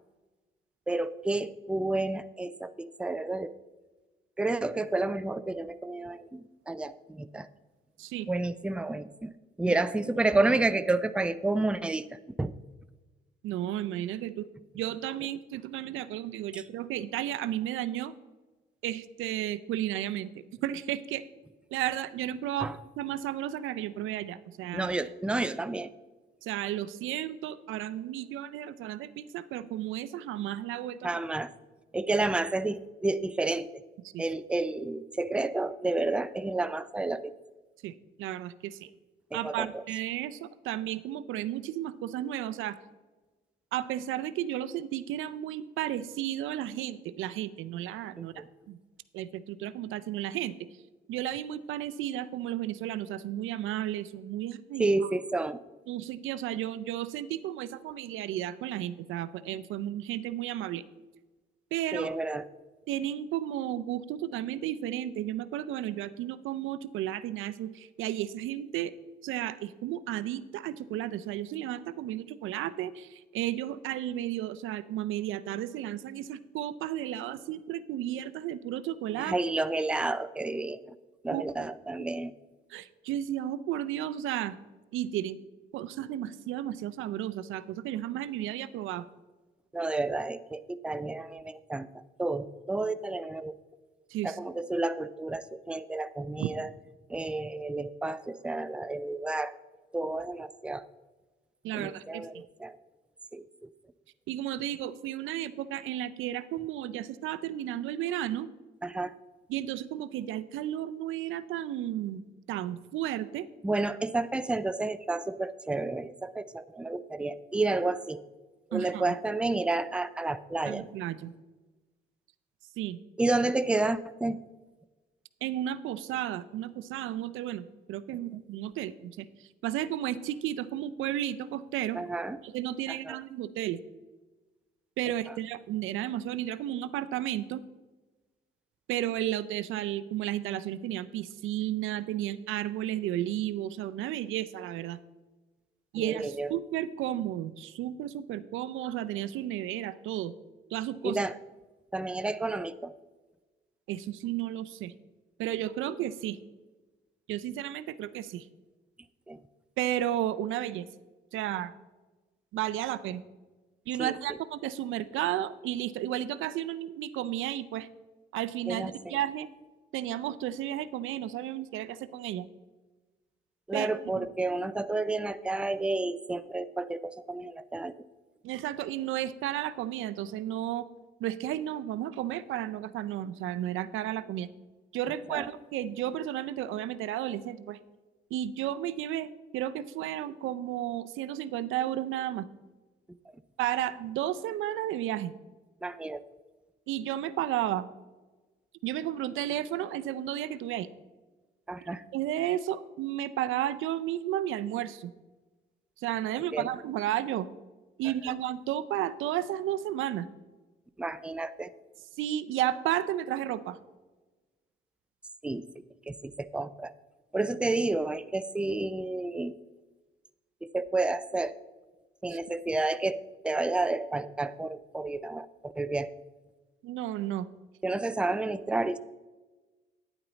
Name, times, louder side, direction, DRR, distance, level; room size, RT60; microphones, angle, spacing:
voice 1, 0.9-3.5 4.4-7.5 8.3-9.3 9.6-12.5 16.5-16.6 22.6-22.8 24.7-25.9 31.0-31.5 31.9-33.8 34.2-37.4 39.3-39.8 48.2-48.5 54.8-55.6 61.9-62.5 79.2-80.8 81.2-82.3 89.7-93.6 94.2-96.7 97.1-99.5 99.9-100.9 101.7-102.8 103.3-103.5 108.8-109.1 113.6-118.2 118.7-120.8 123.2-124.4 131.9-132.4 132.9-133.2 135.3-135.4 146.0-146.5 151.0-151.4 151.9-152.9 159.3-159.4 164.0-164.4 168.7-169.2 173.7-177.9 185.3-185.5 195.8-196.2 201.7-202.0 206.3-206.7 208.0-208.1 211.0-211.7 215.4-215.6 216.1-216.9 217.3-219.6 220.6-221.5 222.2-226.1 227.8-229.0, right 2 dB, 5° right, 13 dB, 0.4 m, -30 dB
voice 2, 13.4-14.5 14.7-18.1 18.8-20.3 20.6-21.3 21.7-22.7 23.0-24.9 26.4-31.1 34.1-34.2 37.8-37.9 38.2-38.8 39.3-42.8 43.7-48.8 49.1-50.6 51.1-54.9 55.9-60.8 61.7-62.2 62.9-68.9 69.2-79.3 81.3-81.7 82.7-84.6 84.9-85.4 85.7-89.1 94.1-94.3 96.4-96.5 101.6-102.3 104.3-108.5 109.5-113.5 118.7-119.1 120.7-121.3 122.8-123.0 125.4-129.3 129.6-132.0 132.5-133.8 135.0-137.6 138.9-145.0 145.9-150.3 150.7-151.2 153.9-154.9 155.4-156.4 157.3-158.4 159.8-160.9 161.3-161.7 162.5-163.2 163.9-167.9 168.3-169.5 169.9-172.5 173.7-173.9 174.2-174.3 178.4-180.9 181.2-184.5 184.9-187.8 188.3-192.5 193.6-195.3 196.9-197.9 198.8-200.9 202.1-205.1 206.0-207.5 208.0-210.3 212.2-213.8 222.3-222.4 226.8-227.5, right 12 dB, 85° right, 14 dB, 0.5 m, -33 dB
9.9 x 8.8 x 4.0 m, 1.2 s
cardioid pair, 90°, 20 cm